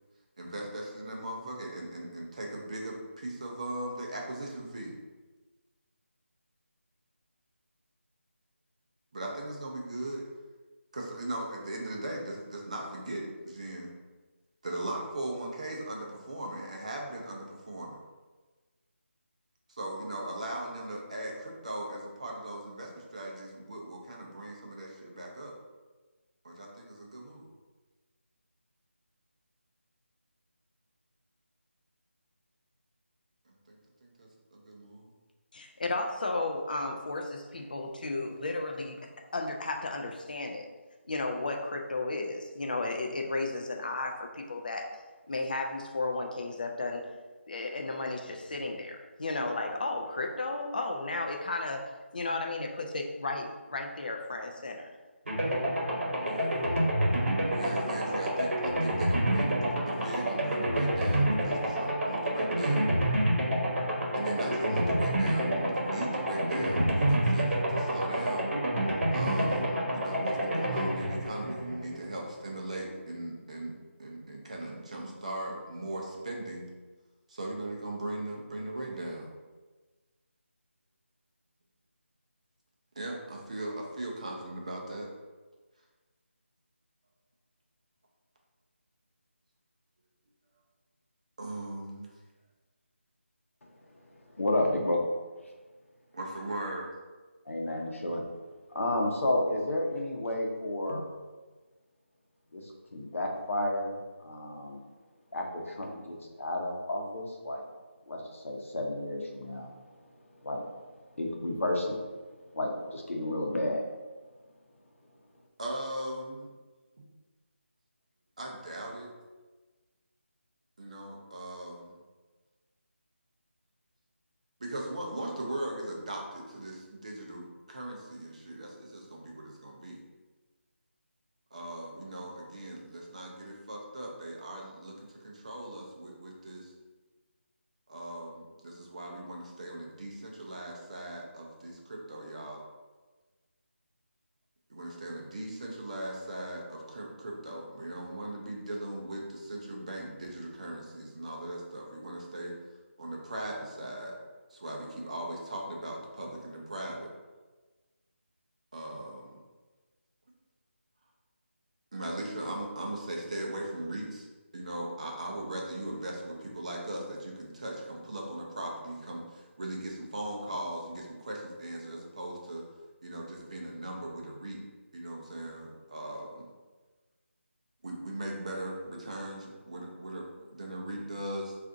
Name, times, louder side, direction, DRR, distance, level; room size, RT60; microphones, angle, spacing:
voice 1, 0.4-4.9 9.1-10.2 10.9-13.9 14.6-18.0 19.7-25.5 26.4-27.5 33.5-35.1 56.2-56.6 57.5-62.9 64.1-68.5 69.1-76.6 77.3-79.3 83.0-85.1 91.4-92.1 96.1-96.9 115.6-116.5 118.4-119.1 120.8-121.9 124.6-130.0 131.5-136.7 137.9-142.6 144.7-152.5 153.0-154.2 154.5-157.1 158.7-159.4 161.9-164.3 164.5-172.6 173.0-174.6 174.9-176.5 177.8-181.5, right 1 dB, 30° right, -1 dB, 0.5 m, -38 dB
voice 2, 35.5-39.0 39.3-40.7 41.1-44.9 45.3-47.1 47.5-51.8 52.1-54.9, left 2 dB, 40° left, 2 dB, 0.3 m, -33 dB
sound 1, 55.3-72.2, right 1 dB, 75° right, 0.9 m, -28 dB
voice 3, 94.3-95.0 97.5-98.2 98.7-101.0 102.5-104.8 105.3-107.6 108.1-109.7 110.4-110.6 111.2-112.0 112.5-113.8, left 1 dB, 75° left, 0 dB, 0.7 m, -31 dB
2.5 x 2.4 x 3.7 m, 1.3 s
figure-of-eight pair, 175°, 7 cm